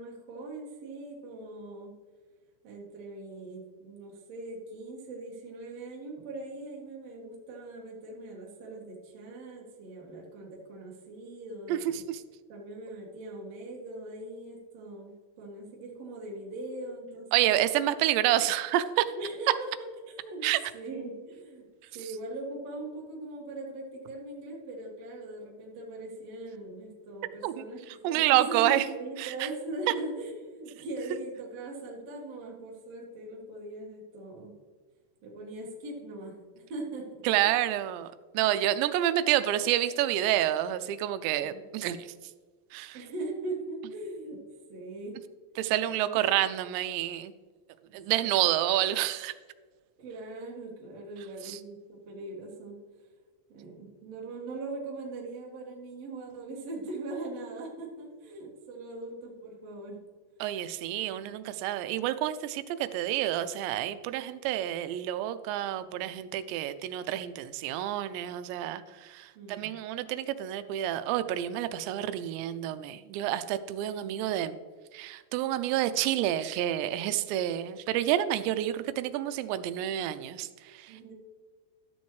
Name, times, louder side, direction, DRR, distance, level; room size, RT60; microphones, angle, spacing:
voice 1, 0.0-2.0 2.6-12.0 12.5-17.5 19.2-20.5 20.7-21.7 21.9-34.6 35.2-37.5 41.4-41.7 42.9-45.2 45.9-46.4 48.1-48.4 50.0-52.8 53.5-60.0 69.4-69.7 80.9-81.1, right 2 dB, 65° right, -2 dB, 1.7 m, -41 dB
voice 2, 17.3-19.1 20.4-20.6 27.4-27.6 28.0-28.8 29.2-29.5 37.3-42.1 42.7-43.0 45.6-47.3 47.9-49.3 51.4-51.6 60.4-74.6 74.9-80.9, right 13 dB, 85° right, 12 dB, 2.8 m, -29 dB
12.5 x 7.2 x 3.1 m, 1.5 s
omnidirectional pair, 5.0 m